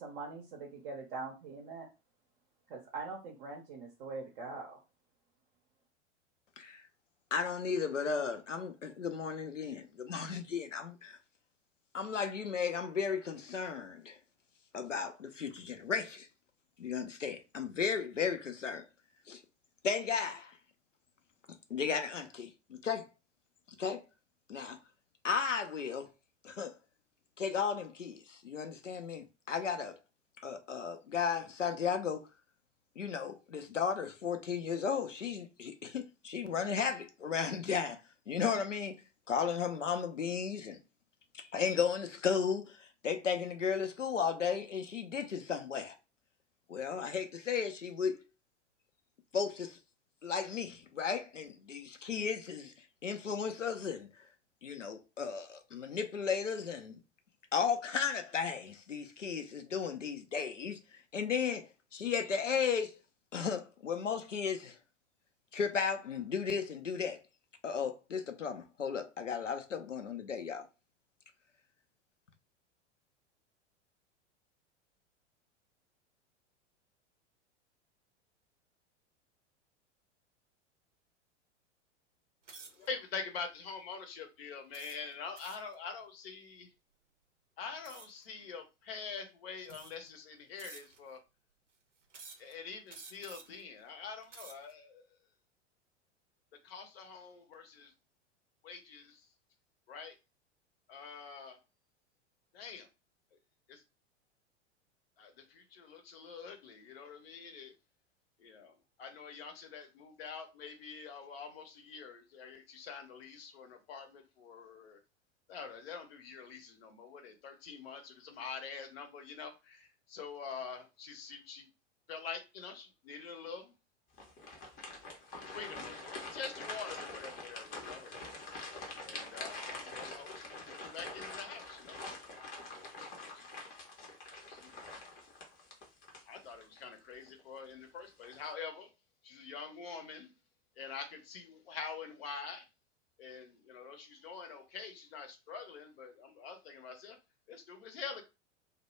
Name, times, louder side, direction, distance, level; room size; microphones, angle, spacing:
voice 1, 0.0-1.9 2.7-4.8, right 3 dB, 40° right, 0.6 m, -43 dB
voice 2, 7.3-11.2 11.9-14.2 14.7-16.3 16.8-18.9 19.3-19.4 19.8-20.6 21.7-23.1 23.8-24.0 24.5-24.8 25.2-26.1 26.4-26.8 27.4-30.0 30.4-32.3 33.0-38.0 38.3-39.0 39.3-40.8 41.3-46.0 46.7-48.2 49.3-49.8 50.2-52.7 53.0-54.1 54.6-57.0 57.5-60.8 61.1-63.0 63.3-64.8 65.5-67.2 67.6-70.6, left 6 dB, 90° left, 0.5 m, -35 dB
sound 1, 82.4-82.9 83.5-83.8 84.7-85.7 87.8-88.2 89.1-89.2 89.6-90.1 90.6-91.2 92.1-92.5 92.9-93.6 94.1-94.7, right 4 dB, 85° right, 0.6 m, -52 dB
voice 3, 82.7-86.7 87.6-91.2 92.4-95.0 96.6-97.9 98.6-99.3 99.9-100.2 100.9-101.6 102.5-102.9 103.7-103.8 105.2-107.7 108.4-115.0 115.5-121.7 122.1-123.7 125.5-128.3 129.0-132.2 133.0-133.5 134.5-134.8 136.3-138.9 139.2-140.3 140.8-142.7 143.2-147.2 147.5-148.3, left 5 dB, 55° left, 0.7 m, -45 dB
sound 2, 124.1-136.8 137.3-137.4 138.0-138.5, left 3 dB, 20° left, 0.5 m, -45 dB
2.1 x 2.0 x 3.0 m
figure-of-eight pair, 90°, 36 cm